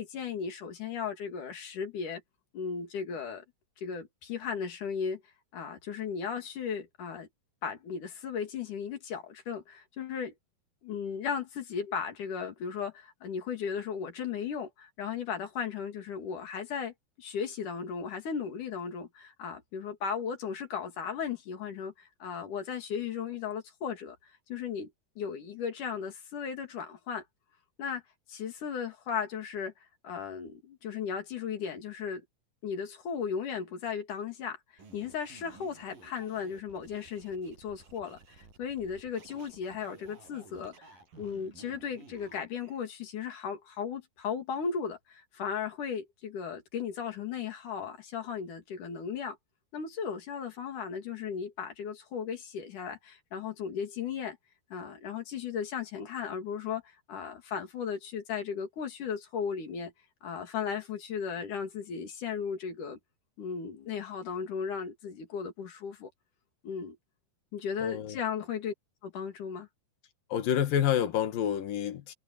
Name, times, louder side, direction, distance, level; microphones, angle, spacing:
voice 1, 0.0-2.2 2.5-3.4 3.8-5.2 5.5-7.3 7.6-10.3 10.8-24.9 25.2-27.2 27.8-28.0 28.3-29.7 30.0-32.2 32.6-49.4 49.7-54.4 54.7-59.9 60.2-63.0 63.4-66.1 66.6-67.0 67.5-68.7 69.0-69.7, left 6 dB, 70° left, 3.9 m, -36 dB
sound 1, 34.8-42.8, right 4 dB, 90° right, 8.0 m, -55 dB
voice 2, 67.8-68.2 70.3-72.1, left 10 dB, 85° left, 3.3 m, -28 dB
omnidirectional pair, 3.9 m